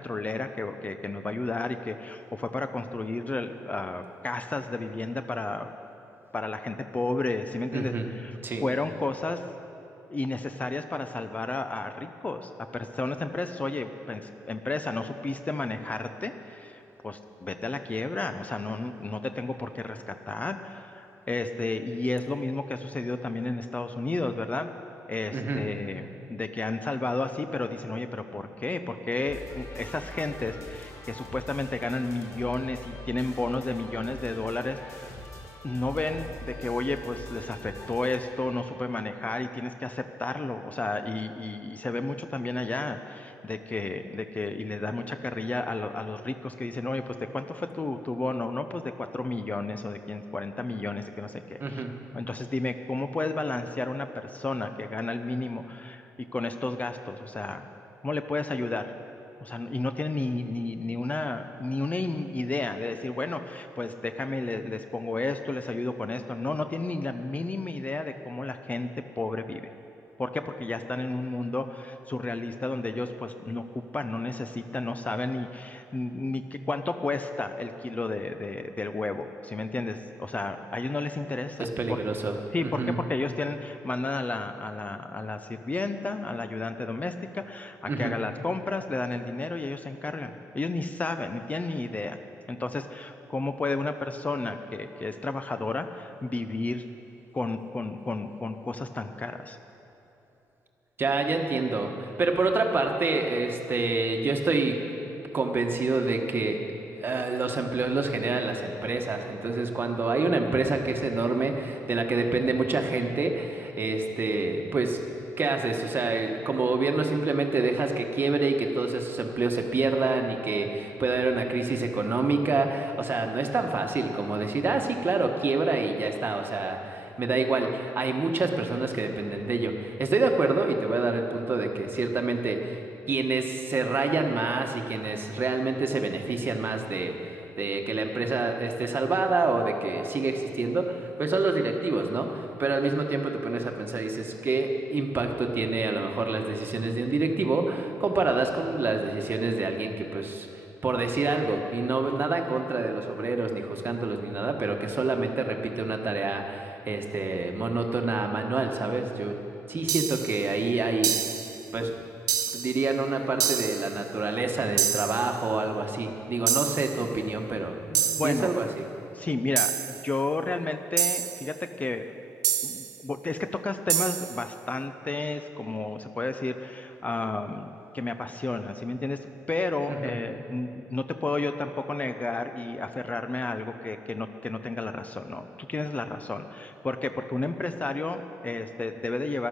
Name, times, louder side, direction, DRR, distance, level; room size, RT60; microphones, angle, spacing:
voice 1, 0.0-5.7 6.3-8.4 8.6-9.4 10.1-24.7 25.1-35.2 35.6-51.8 52.1-57.7 58.0-58.9 59.4-69.7 70.2-82.0 82.5-92.2 92.5-96.8 97.3-99.6 167.0-167.1 167.9-168.5 169.1-172.1 172.6-189.5, left 2 dB, 25° left, 8 dB, 0.6 m, -32 dB
voice 2, 7.7-8.1 8.4-8.6 25.3-25.6 51.6-51.9 81.6-82.4 82.6-83.0 87.9-88.1 101.0-104.8 105.3-106.6 107.0-115.0 115.4-132.8 133.1-137.2 137.6-159.4 159.7-161.3 161.7-161.9 162.5-167.8 168.2-168.8 179.9-180.1, right 3 dB, 35° right, 4 dB, 1.3 m, -27 dB
sound 1, 29.3-38.7, left 1 dB, 50° left, 2.2 m, -43 dB
sound 2, 159.9-160.4 161.0-161.6 162.3-162.8 163.4-163.9 164.8-165.3 166.5-167.0 167.9-168.5 169.6-170.0 171.0-171.5 172.4-172.9 173.9-174.4, right 9 dB, 80° right, 0.7 m, -27 dB
13.5 x 11.5 x 6.4 m, 3.0 s
cardioid pair, 110°, 6 cm